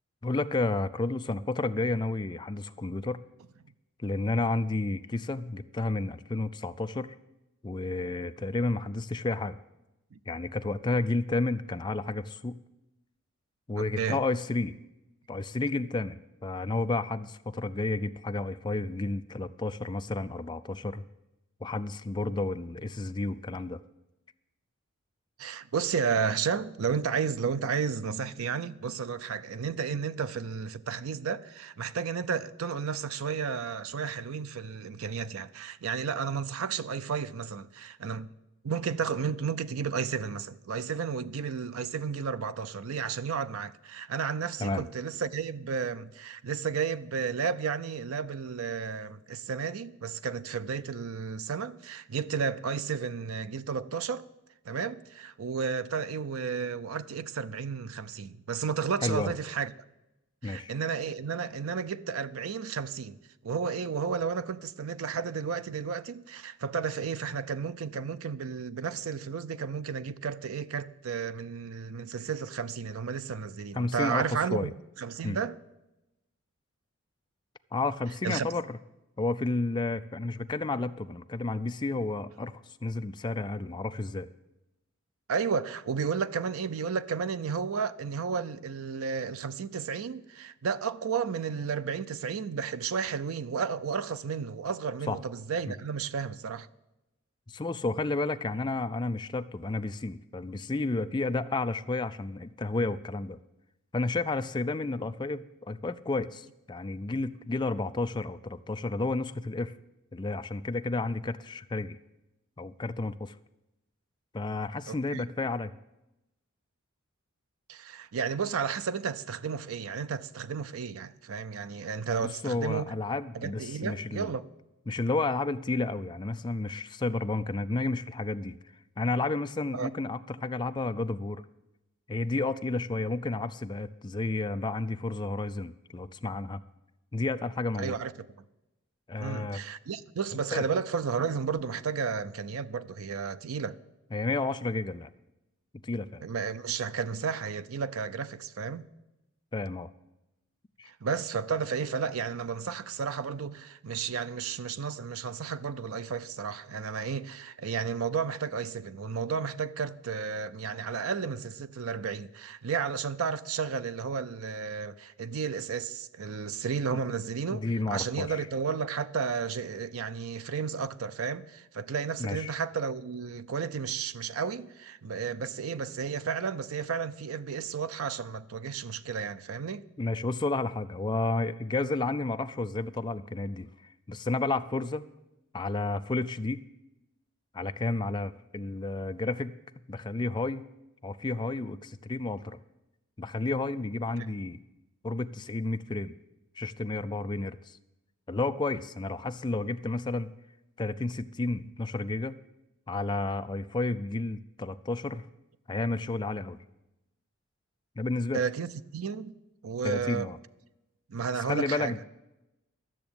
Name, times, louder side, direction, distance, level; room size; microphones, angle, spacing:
voice 1, 0.2-3.2 4.0-7.1 7.6-9.6 10.3-12.6 13.7-14.8 15.3-21.0 21.6-23.8 44.6-44.9 59.0-59.4 60.4-60.7 73.7-74.7 75.2-75.4 77.7-78.8 79.2-82.5 82.8-84.3 95.1-95.2 95.7-95.8 97.5-103.4 103.9-109.7 110.1-112.0 112.6-113.3 114.3-115.7 122.2-124.3 124.9-128.6 129.0-131.4 132.1-136.6 137.1-138.0 139.1-139.6 140.5-140.7 144.1-145.1 145.8-146.2 149.5-149.9 150.8-150.9 166.9-167.0 167.5-168.5 172.2-172.5 180.0-185.1 185.5-186.6 187.5-189.5 189.9-190.6 191.0-192.6 193.2-194.6 195.0-196.2 196.6-197.8 198.3-200.3 200.8-202.4 202.9-205.3 205.7-206.6 208.0-208.4 209.8-210.4 211.4-212.1, left 2 dB, 20° left, 0.4 m, -31 dB
voice 2, 13.8-14.2 25.4-38.3 38.6-54.2 54.7-59.7 60.4-63.2 63.4-74.7 75.0-75.6 78.2-78.5 85.3-96.7 114.9-115.2 117.7-122.9 123.3-124.5 129.7-129.9 137.8-138.1 139.2-143.8 146.2-148.9 150.9-167.6 167.9-179.8 194.2-194.3 208.3-209.3 209.6-210.3 211.1-211.9, right 6 dB, 85° right, 0.5 m, -32 dB
12.5 x 7.0 x 8.7 m
head